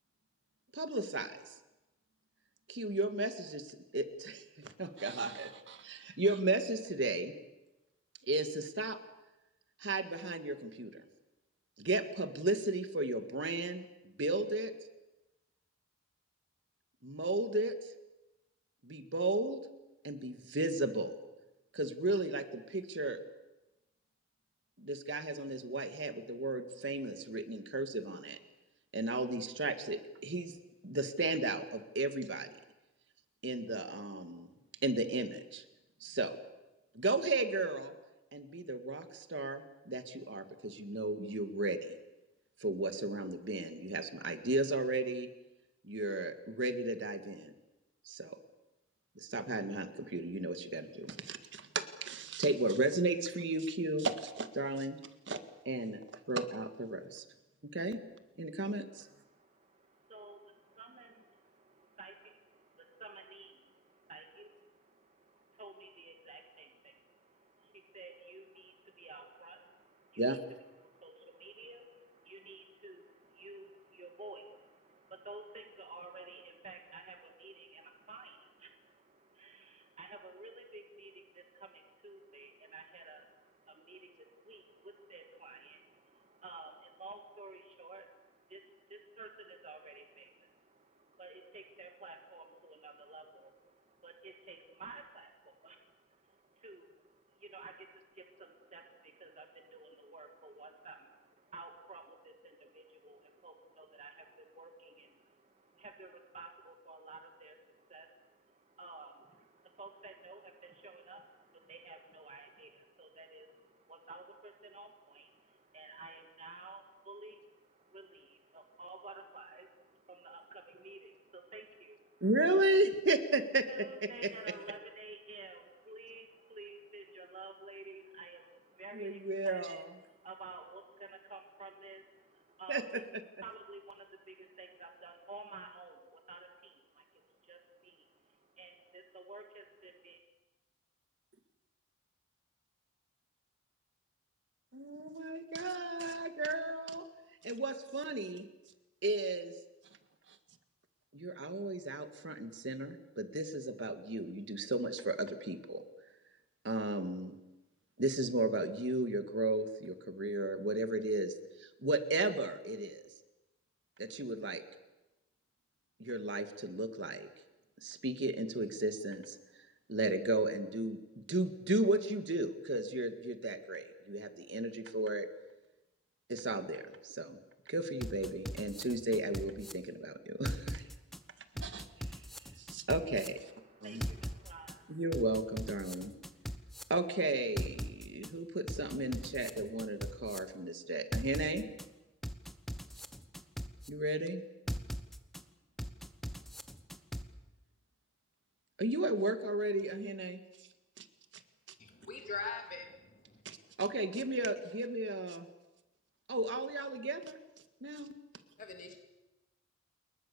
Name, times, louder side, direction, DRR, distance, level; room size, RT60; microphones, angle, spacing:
voice 1, 0.7-1.5 2.7-7.3 8.2-9.0 9.8-10.9 11.8-14.7 17.0-17.9 18.8-19.6 20.0-21.2 21.7-23.2 24.8-28.4 28.9-30.5 30.8-32.5 33.4-34.5 34.8-35.6 36.0-36.4 36.9-37.9 38.3-42.0 42.6-45.3 45.8-47.5 48.1-48.4 49.2-55.0 55.3-55.4 55.7-56.0 56.3-57.2 57.7-58.0 58.4-59.1 70.2-70.4 122.2-123.7 128.9-129.9 132.7-132.8 144.7-147.0 147.4-148.5 149.0-149.5 151.1-155.8 156.6-157.4 158.0-161.3 161.6-163.0 164.0-164.6 166.0-167.3 167.8-169.4 169.9-175.3 176.3-177.4 177.7-180.8 181.6-181.8 182.6-183.4 183.8-184.0 184.9-186.1 186.9-191.7 193.9-194.4 198.8-200.4 201.0-201.1 203.5-205.5 206.3-207.4 207.8-208.2, right 2 dB, 70° right, 9 dB, 1.9 m, -34 dB
voice 2, 58.9-70.4 70.7-122.3 123.7-133.0 133.4-140.2 183.4-185.0, right 3 dB, 35° right, 4 dB, 2.0 m, -53 dB
sound 1, 178.0-179.7 180.5-181.2 181.6-183.3 184.0-184.7 185.1-186.8 187.6-188.3 188.7-190.4 191.1-191.9 192.2-193.9 194.7-195.4 195.8-197.2, equal, ahead, 1.2 m, -39 dB
voice 3, 201.8-203.4 208.6-209.0, left 4 dB, 45° left, 5 dB, 2.3 m, -42 dB
28.5 x 21.5 x 7.0 m, 1.0 s
head